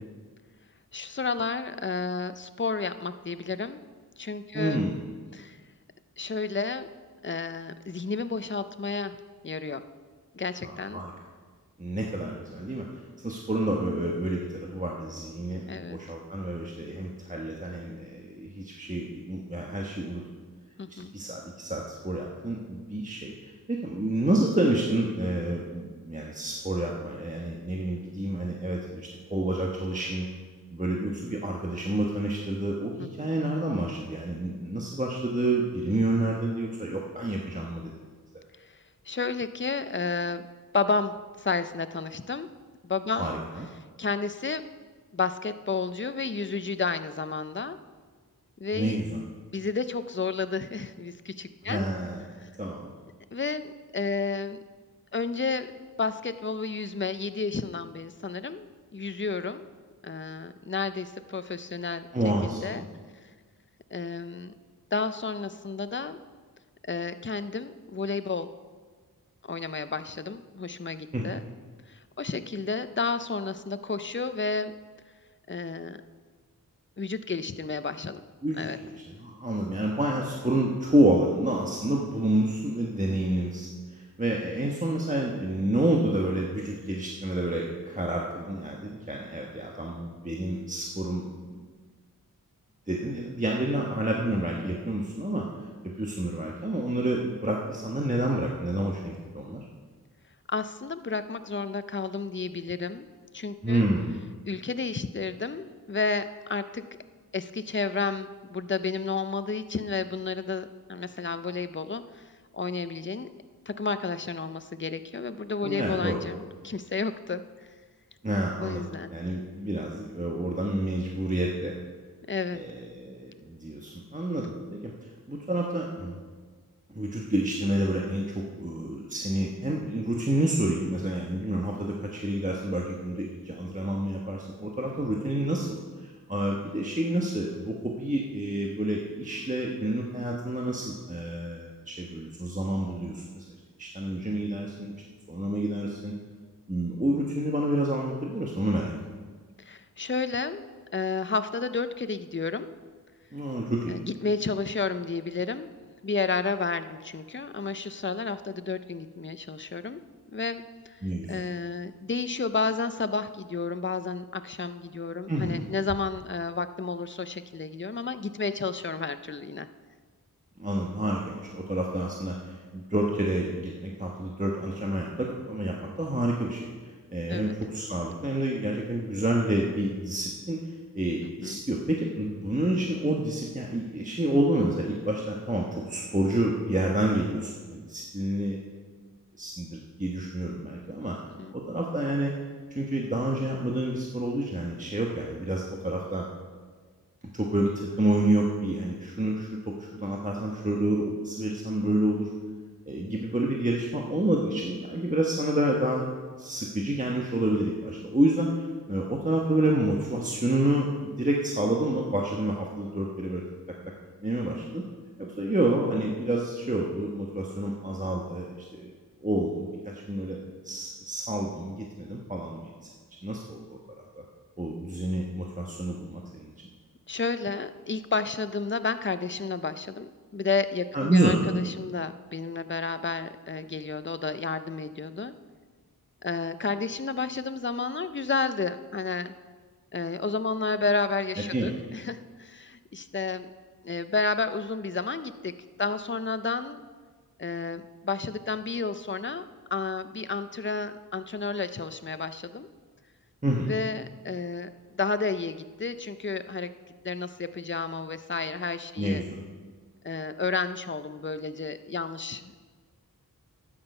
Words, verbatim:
Şu sıralar, eee, spor yapmak diyebilirim. Çünkü Hımm. şöyle, eee, zihnimi boşaltmaya yarıyor A, gerçekten. harika. Ne kadar güzel, değil mi? Aslında sporun da ö ö öyle bir tarafı var. Zihni Evet. boşaltan ve, işte, hem terleten hem, eee, hiçbir şey u ya, her şeyi unutup, Hı işte, hı. bir saat, iki saat spor yaptığın bir şey. Peki, nasıl tanıştın, eee, yani, spor yapmaya? Yani, ne bileyim, gideyim, hani, evet, işte, kol bacak çalışayım, böyle, yoksa bir arkadaşın mı tanıştırdı? O Hı hı. hikâye nereden başladı? Yani, n nasıl başladı? Biri mi yönlendirdi yoksa "Yok, ben yapacağım." mı dedin mesela? Şöyle ki, eee, babam sayesinde tanıştım. Babam Harika. kendisi basketbolcu ve yüzücüydü aynı zamanda ve Ne güzel. bizi de çok zorladı biz He, küçükken. tamam. Ve, eee, önce basketbol ve yüzme yedi yaşından beri sanırım yüzüyorum. Eee, neredeyse profesyonel şekilde. Muazzam. Emm, daha sonrasında da, eee, kendim voleybol oynamaya başladım. Hoşuma Hı gitti. hı. O şekilde daha sonrasında koşu ve, eee, vücut geliştirmeye başladım. Vücut Evet. geliştirme. Anladım. Yani, bayağı sporun çoğu alanında aslında bulunmuşsun ve deneyimlemişsin ve en son mesela ne oldu da böyle vücut geliştirmede böyle karar kıldın? Yani, dedin ki, hani, "Evet ya, tamam bu benim sporum." dedin ya da diğerlerini hâlâ bilmiyorum belki yapıyor musun ama yapıyorsundur belki ama onları bıraktıysan da neden bıraktın? Neden hoşuna gitti onlar? Aslında bırakmak zorunda kaldım diyebilirim. Çünkü Hımm. ülke değiştirdim ve artık eski çevrem burada benimle olmadığı için ve bunları da mesela voleybolu oynayabileceğin takım arkadaşların olması gerekiyor ve burada voleybol Evet, doğru. oynayacağım kimse yoktu. He, O anladım. yüzden. Yani, birazcık, eee, oradan mecburiyetle, Evet. eee, diyorsun. Anladım. Peki, bu tarafta, ımm, vücut geliştirmede böyle en çok, ııı, seni hem rutinini sorayım mesela, yani, bilmiyorum haftada kaç kere gidersin? Belki günde iki antrenman mı yaparsın? O tarafta rutinin nasıl? Aaa, bir de şey nasıl? Bu hobiyi, eee, böyle işle günlük hayatında nasıl, eee, şey yapabiliyorsun, zaman buluyorsun? Mesela, işte, işten önce mi gidersin, işte, sonra mı gidersin? Imm, o rutinini bana biraz anlatabilir misin? Onu merak ettim. Şöyle, eee, haftada dört kere gidiyorum. A, çok Eee, iyi. gitmeye çalışıyorum diyebilirim. Bir ara ara verdim çünkü ama şu sıralar haftada dört gün gitmeye çalışıyorum ve, Ne güzel. eee, değişiyor. Bazen sabah gidiyorum, bazen akşam gidiyorum. Hı Hani, hı. ne zaman, eee, vaktim olursa o şekilde gidiyorum ama gitmeye çalışıyorum her türlü yine. Anladım, harikaymış. O tarafta aslında dört kere gitmek, haftada dört antrenman yapmak ama yapmak da harika bir şey. Eee, hem Evet. çok sağlıklı hem de gerçekten güzel de bir disiplin, eee, Hı hı. istiyor. Peki, ımm, bunun için o disiplin yani, iii, şey oldu mu mesela ilk başta tamam çok sporcu bir yerden geliyorsun. Hani, disiplinlisindir diye düşünüyorum belki ama Hı hı. o tarafta, yani, çünkü daha önce yapmadığın bir spor olduğu için, hani, şey yok yani biraz o tarafta çok böyle bir takım oyunu yok. Bir, hani, şunu, şu topu şuradan atarsam şöyle olur, o pası verirsem böyle olur, eee, gibi böyle bir yarışma olmadığı için belki biraz sana da daha sıkıcı gelmiş olabilir ilk başta. O yüzden, eee, o tarafta böyle motivasyonunu direkt sağladın mı? Başladın ve haftada dört kere böyle tak tak tak gitmeye mi başladın? Yoksa yo, hani, biraz şey oldu, motivasyonum azaldı, işte, o oldu, birkaç gün böyle s saldım, gitmedim falan mıydı senin için? Nasıl oldu o tarafta? O düzeni, motivasyonu bulmak senin için? Şöyle, ilk başladığımda ben kardeşimle başladım. Bir de Ha, yakın bir güzel. arkadaşım da benimle beraber, eee, geliyordu. O da yardım ediyordu. Eee, kardeşimle başladığım zamanlar güzeldi. Hani, eee, o zamanlar beraber E, yaşadık. iyi. İşte, eee, beraber uzun bir zaman gittik. Daha sonradan, eee, başladıktan bir yıl sonra, aaa, bir antre antrenörle çalışmaya başladım Hı hı. ve, eee, daha da iyiye gitti. Çünkü hareketleri nasıl yapacağımı vesaire her Ne şeyi, güzel. eee, öğrenmiş oldum böylece yanlış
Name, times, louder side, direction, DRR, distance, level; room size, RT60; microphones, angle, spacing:
voice 1, 0.9-3.8 4.2-4.8 5.3-5.6 6.2-6.9 7.2-9.2 9.4-9.8 10.3-11.0 15.7-16.0 20.8-21.1 33.0-33.1 39.1-40.4 40.7-42.5 42.8-43.4 44.0-44.6 45.1-47.8 48.6-49.0 49.5-51.9 52.4-52.5 53.3-54.6 55.1-55.7 56.0-59.7 60.0-62.1 62.6-62.8 63.9-64.5 64.9-66.2 66.9-68.5 69.5-71.4 71.9-74.7 75.5-76.0 77.0-78.2 78.6-78.8 100.5-103.1 103.3-103.8 104.5-106.8 107.3-112.2 112.5-113.3 113.7-117.4 118.6-119.1 122.3-122.6 149.7-150.6 150.9-152.7 153.9-155.7 156.0-160.0 160.3-161.0 161.3-169.7 177.3-177.5 181.2-181.6 191.4-191.5 227.1-235.3 236.2-239.3 239.9-243.5 243.8-245.5 245.8-246.8 247.4-249.4 249.7-252.7 253.6-256.7 257.0-259.2 260.0-262.6, left 4 dB, 30° left, 12 dB, 0.5 m, -31 dB
voice 2, 4.5-5.0 10.6-11.1 11.8-12.9 13.2-20.2 20.9-30.2 30.7-37.9 43.2-43.7 48.7-49.2 51.7-52.2 52.6-52.9 62.1-62.8 71.1-71.3 78.4-78.9 79.2-91.6 92.9-95.4 95.8-99.6 103.6-104.2 115.6-116.2 118.2-118.8 119.1-121.7 122.5-124.9 125.3-126.2 126.9-143.2 143.8-144.9 145.3-146.1 146.7-148.9 153.3-154.0 161.0-161.4 165.3-165.7 170.6-176.7 177.1-188.6 189.4-191.2 191.5-192.3 192.7-196.3 197.3-202.3 202.9-206.0 206.4-213.4 214.2-214.8 215.2-218.9 219.2-222.7 223.2-223.8 224.6-226.5 230.9-231.5 241.5-241.7 253.4-253.8 259.0-259.3, right 1 dB, 20° right, -1 dB, 1.2 m, -29 dB
12.0 x 8.8 x 5.5 m, 1.5 s
wide cardioid pair, 55°, 37 cm